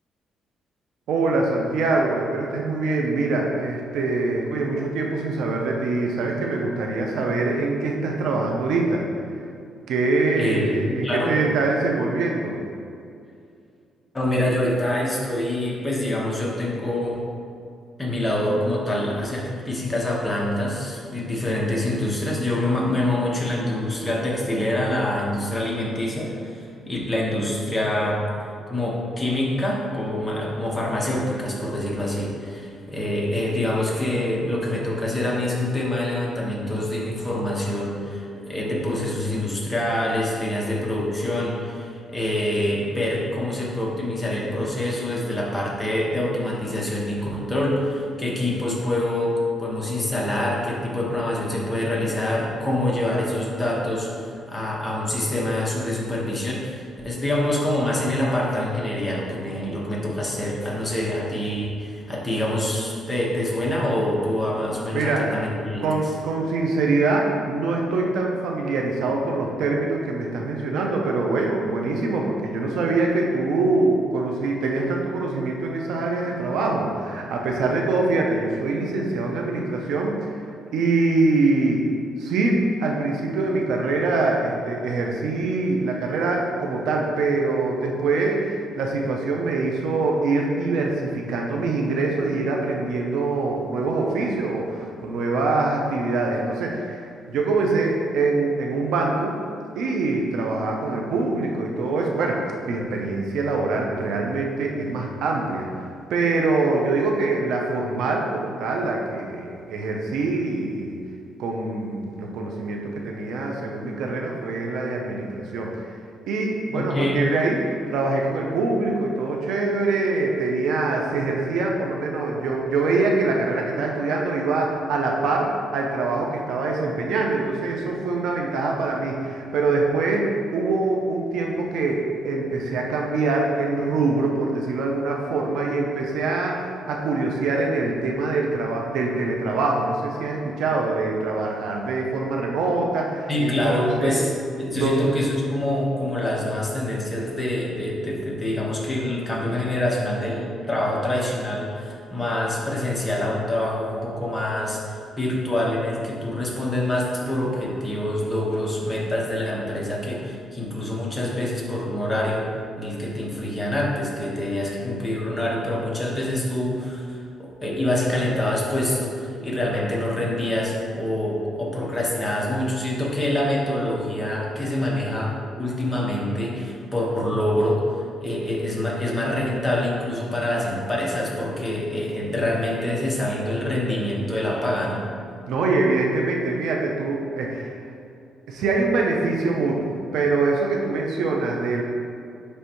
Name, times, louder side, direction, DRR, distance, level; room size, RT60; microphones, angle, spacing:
voice 1, 1.1-9.0 9.9-12.6 64.9-65.4 65.8-80.3 80.7-81.9 82.2-99.4 99.8-102.4 102.7-105.8 106.1-111.0 111.4-115.7 116.3-144.2 144.8-145.0 185.5-187.8 188.5-191.8, right 3 dB, 80° right, 1 dB, 0.7 m, -24 dB
voice 2, 10.3-11.5 14.1-17.2 18.0-49.3 49.6-65.9 116.7-117.2 143.3-144.3 144.6-162.5 162.8-185.0, left 1 dB, 15° left, -4 dB, 1.4 m, -25 dB
9.7 x 3.3 x 3.1 m, 2.4 s
cardioid pair, 90°, 0 cm